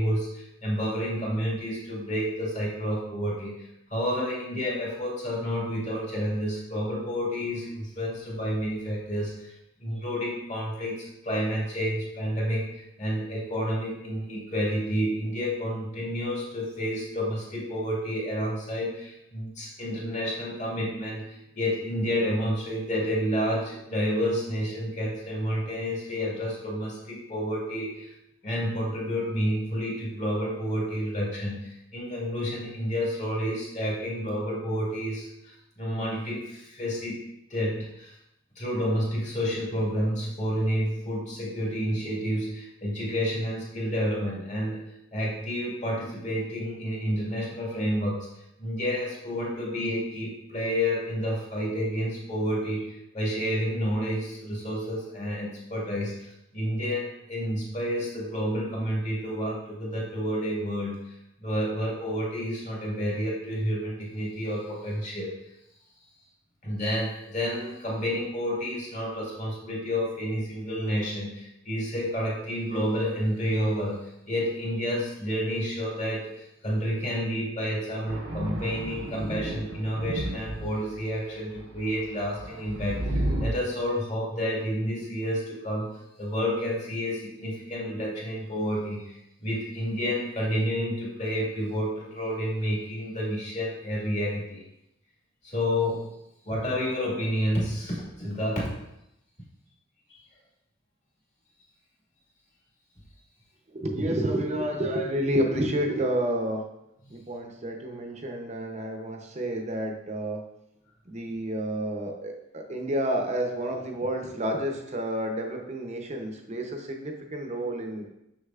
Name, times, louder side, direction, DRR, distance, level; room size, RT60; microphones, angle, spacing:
voice 1, 0.0-9.5 9.8-28.1 28.4-37.2 37.5-38.2 38.6-44.8 45.1-48.3 48.6-61.1 61.4-65.3 66.6-85.9 86.2-89.2 89.4-94.6 95.4-96.1 96.5-98.7, equal, 40° left, -4 dB, 1.9 m, -30 dB
Thunder, 78.1-81.0 81.6-83.5, right 1 dB, 70° right, 0.9 m, -32 dB
voice 2, 103.7-106.7 107.1-110.5 111.1-118.1, right 1 dB, 35° right, 3 dB, 0.7 m, -30 dB
6.5 x 6.1 x 2.4 m, 0.84 s
head